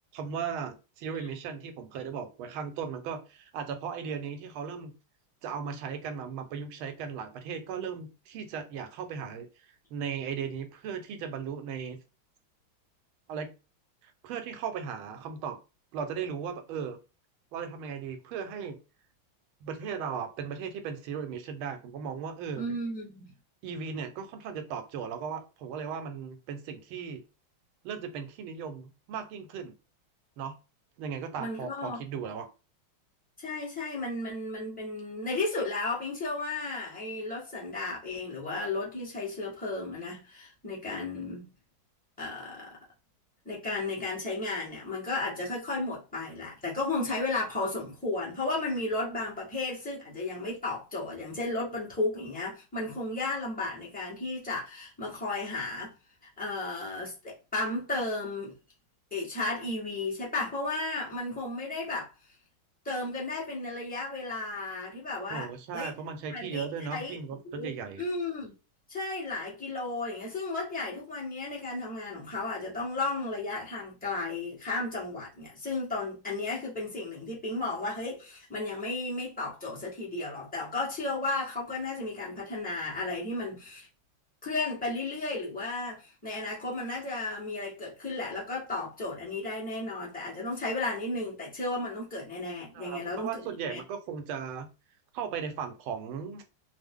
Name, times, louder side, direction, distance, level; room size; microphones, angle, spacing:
voice 1, 0.1-4.9 5.4-9.5 9.9-12.0 13.3-13.5 14.0-15.6 15.9-17.0 17.5-18.8 19.6-22.7 23.6-27.2 27.8-29.7 30.4-30.5 31.0-32.5 65.3-68.0 92.7-94.7 95.1-96.4, right 6 dB, 85° right, 1.4 m, -37 dB
voice 2, 22.6-23.3 31.4-32.0 33.4-41.5 42.2-42.8 43.4-55.9 56.4-58.5 59.1-62.1 62.8-65.5 65.7-65.9 66.3-66.6 66.9-67.2 67.5-67.7 68.0-68.5 68.9-83.9 84.4-93.8, left 2 dB, 10° left, 0.6 m, -34 dB
3.4 x 2.0 x 3.5 m
omnidirectional pair, 2.3 m